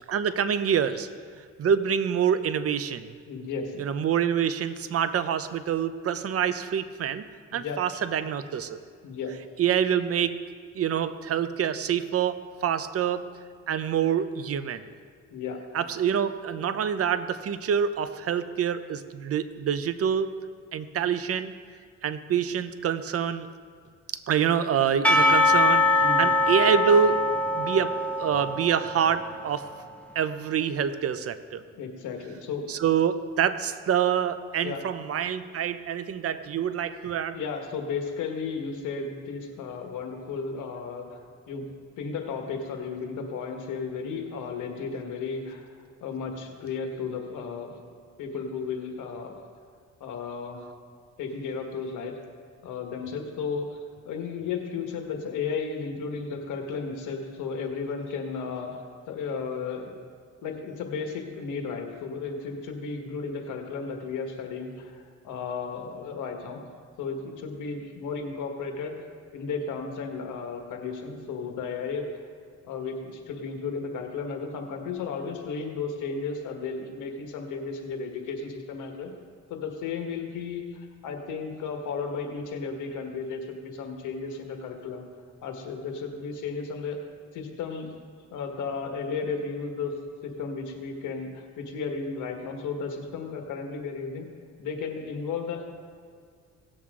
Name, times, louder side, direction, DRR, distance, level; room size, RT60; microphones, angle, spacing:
voice 1, 0.1-1.1 1.6-3.1 3.8-7.2 7.5-8.8 9.6-10.4 10.8-13.3 13.7-14.8 15.7-20.3 20.7-21.5 22.0-23.5 24.3-25.8 26.2-27.2 27.6-27.9 28.2-29.7 30.2-31.6 32.7-37.4, right 8 dB, 50° right, 12 dB, 0.7 m, -26 dB
voice 2, 3.3-3.8 7.5-8.0 9.0-9.3 15.3-15.6 26.0-26.4 31.7-32.6 34.6-34.8 37.3-41.2 41.5-41.6 42.0-45.7 46.0-47.9 48.2-49.3 50.0-50.6 51.2-52.2 52.6-60.0 60.4-66.6 67.0-68.9 69.3-72.1 72.6-79.1 79.5-85.1 85.4-87.0 87.3-87.9 88.3-89.9 90.2-94.3 94.6-95.7, left 5 dB, 85° left, 3 dB, 1.5 m, -34 dB
Percussion / Church bell, 25.0-29.5, left 2 dB, 5° left, 1.4 m, -23 dB
17.5 x 7.3 x 3.7 m, 2.1 s
cardioid pair, 90°, 30 cm